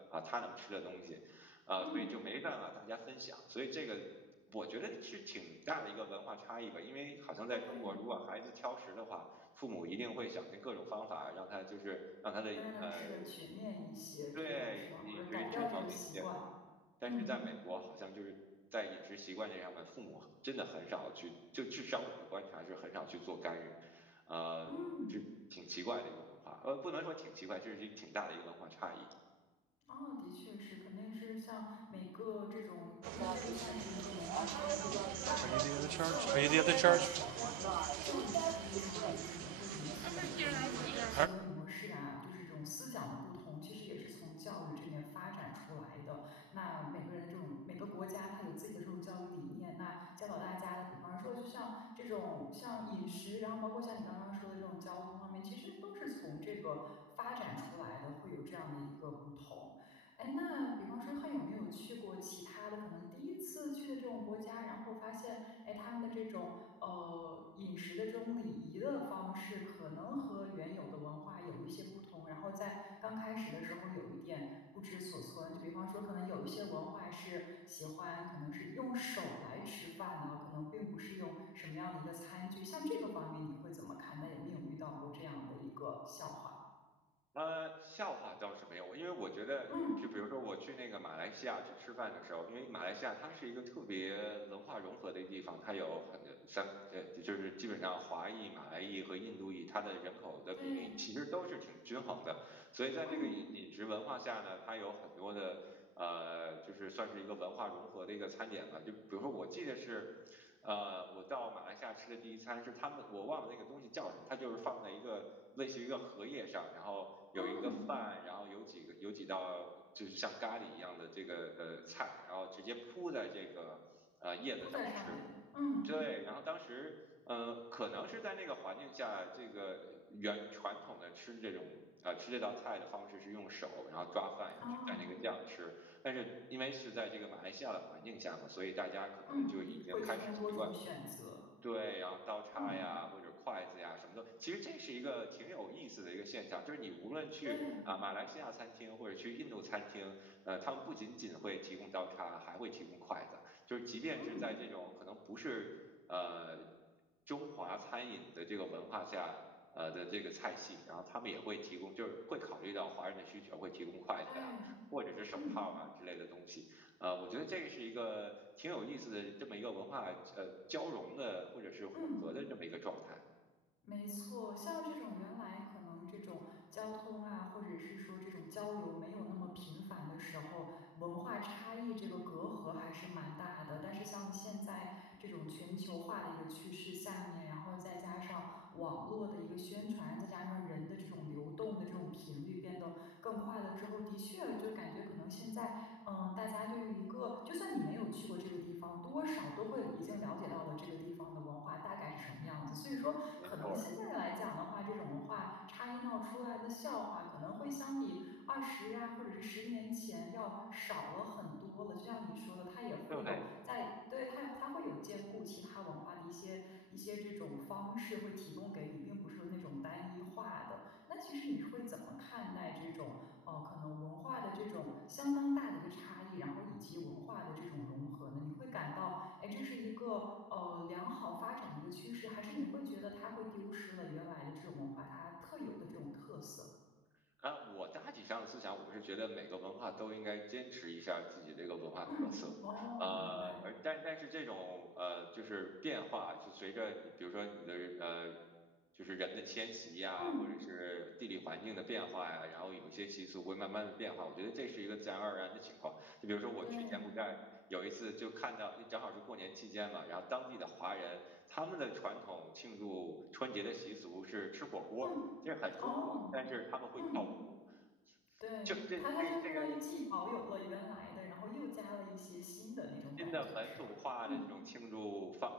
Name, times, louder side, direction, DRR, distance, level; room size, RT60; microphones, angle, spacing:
voice 1, 0.1-4.0 4.5-13.4 14.3-16.3 17.0-18.3 18.7-24.7 25.1-25.2 25.5-29.1 87.3-89.7 90.1-115.2 115.5-117.1 117.3-123.8 124.2-124.8 125.1-125.2 125.8-126.9 127.3-140.7 141.6-147.6 147.9-155.7 156.1-156.7 157.3-159.4 159.7-171.9 172.2-173.2 203.4-203.8 213.1-213.4 237.4-242.5 243.0-248.4 248.9-257.3 257.7-265.1 265.4-267.3 267.7-267.8 268.1-268.2 268.6-269.8 273.2-275.5, right 1 dB, 15° right, 3 dB, 2.6 m, -45 dB
voice 2, 7.5-8.0 12.5-16.4 17.0-17.3 24.6-25.2 29.9-86.5 89.7-89.9 100.5-100.9 103.0-103.3 117.3-117.8 124.6-125.2 125.5-125.9 134.6-135.0 139.3-139.5 139.9-141.4 142.5-142.8 147.4-147.8 154.1-154.4 164.3-164.7 165.3-165.5 171.9-172.2 173.8-236.7 242.0-242.3 242.6-243.6 250.2-250.4 256.6-257.1 265.0-265.2 265.8-266.4 266.9-267.2 268.4-273.7 274.2-274.4, left 4 dB, 55° left, 1 dB, 5.0 m, -45 dB
sound 1, 33.0-41.3, right 14 dB, 90° right, 0.7 m, -36 dB
29.5 x 12.0 x 8.0 m, 1.2 s
cardioid pair, 170°, 14 cm